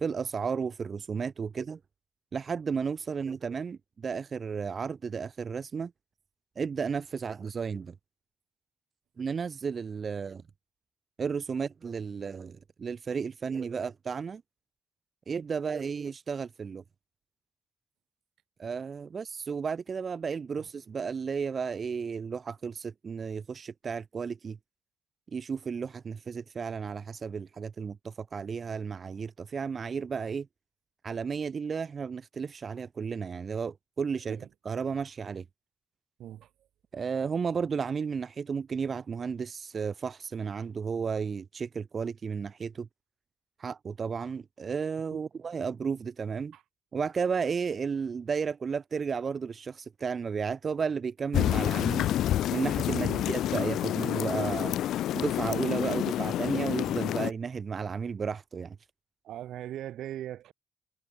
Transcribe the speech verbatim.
في الأسعار وفي الرسومات وكده، لحد ما نوصل إن تمام ده آخر عرض، ده آخر رسمة، ابدأ نفذ على الديزاين ده. ننزل ال- الرسومات لل... للفريق الفني بقى بتاعنا، يبدأ بقى إيه يشتغل في اللوحة. آه بس وبعد كده بقى باقي البروسيس بقى اللي هي بقى إيه، اللوحة خلصت ن- يخش بتاع الكواليتي يشوف اللوحة اتنفذت فعلا على حسب الحاجات المتفق عليها، المعايير. طب في معايير بقى ايه عالمية، دي اللي احنا ما بنختلفش عليها كلنا، يعني ده كل شركات الكهرباء ماشية عليها. مم. آه هما برضو العميل من ناحيته ممكن يبعت مهندس آه، فحص من عنده هو يتشيك الكواليتي من ناحيته، حقه طبعا. آه والله ابروفد تمام. وبعد كده بقى ايه الدايرة كلها بترجع برضو للشخص بتاع المبيعات، هو بقى اللي بيكمل مع العميل من ناحية الماديات بقى، ياخد منه بقى دفعة أولى بقى ودفعة تانية، ويفضل بقى ينهد مع العميل براحته يعني. اه، ما هي دي ديت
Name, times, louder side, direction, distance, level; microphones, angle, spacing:
voice 1, 0.0-1.8 2.3-5.9 6.6-7.9 9.2-10.4 11.2-14.4 15.3-16.8 18.6-24.6 25.3-30.5 31.0-34.4 34.6-35.4 36.9-42.9 43.6-46.5 46.9-52.1 52.5-54.7 55.1-58.8, right 6 dB, 40° right, 0.6 m, -33 dB
voice 2, 36.2-36.5 45.1-45.2 46.5-46.6 53.0-53.2 54.5-54.7 59.2-60.5, right 12 dB, 75° right, 1.3 m, -40 dB
sound 1, 51.3-57.3, left 12 dB, 80° left, 1.0 m, -28 dB
cardioid pair, 90°, 0 cm